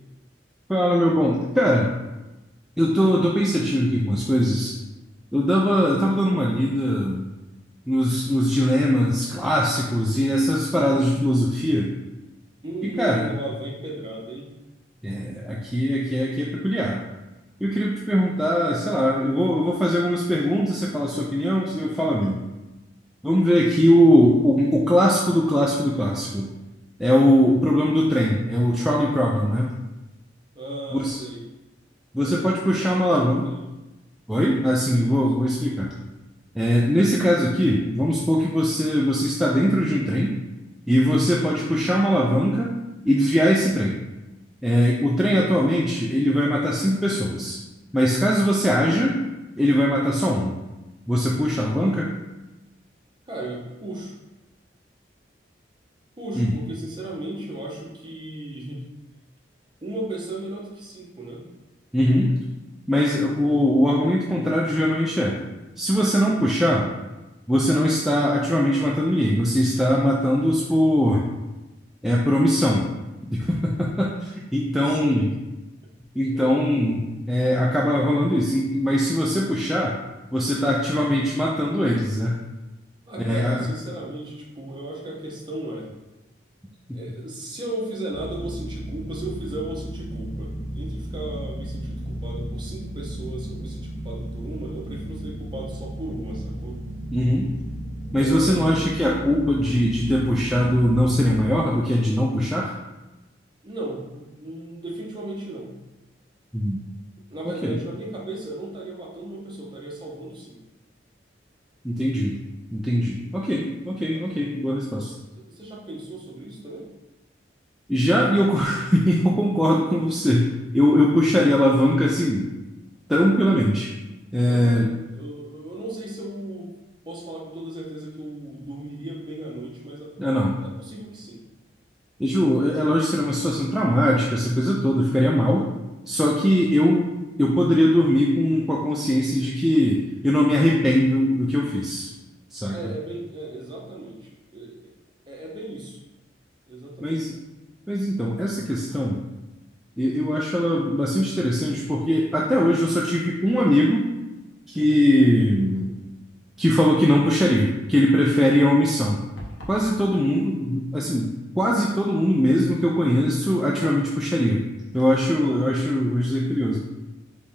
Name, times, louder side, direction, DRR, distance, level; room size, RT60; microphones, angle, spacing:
voice 1, 0.7-1.9 2.8-4.7 5.3-7.2 7.9-11.9 12.8-13.3 15.0-17.0 17.6-22.4 23.2-26.5 27.0-29.7 30.9-31.2 32.1-33.4 34.3-35.9 36.5-40.3 40.9-42.7 43.1-43.9 44.6-47.6 47.9-49.2 49.6-50.6 51.1-52.1 56.4-56.5 61.9-62.3 62.9-65.4 65.8-66.8 67.5-71.2 72.0-72.9 73.3-75.3 76.2-79.9 80.3-82.3 83.2-83.6 86.9-87.0 97.1-97.5 98.1-102.7 106.5-106.8 107.6-107.8 111.8-112.4 112.7-115.1 117.9-122.5 123.1-123.9 124.3-124.9 130.2-130.5 132.2-135.7 136.1-137.1 137.4-142.1 142.5-142.8 147.0-147.3 147.9-149.2 150.0-154.1 154.7-155.9 156.6-159.2 159.7-164.6 164.9-166.8, equal, ahead, -5 dB, 0.3 m, -21 dB
voice 2, 5.9-6.5 12.6-14.5 23.9-24.1 30.5-31.4 32.2-33.7 45.3-45.6 53.3-54.2 56.2-58.9 59.8-61.4 63.4-63.6 74.8-75.4 76.3-76.6 83.1-85.9 86.9-96.8 98.1-98.9 103.6-105.7 107.3-110.6 114.1-114.3 115.4-116.9 124.4-126.7 127.0-131.4 142.7-144.9 145.3-146.0 146.7-147.3 165.4-165.8, right 1 dB, 25° right, -3 dB, 0.8 m, -35 dB
Lotus Elise start rev idle, 88.1-101.6, right 1 dB, 40° left, 0.7 m, -34 dB
sound 1, 159.4-159.9, equal, 85° left, 0.9 m, -38 dB
4.9 x 2.7 x 3.6 m, 1.0 s
head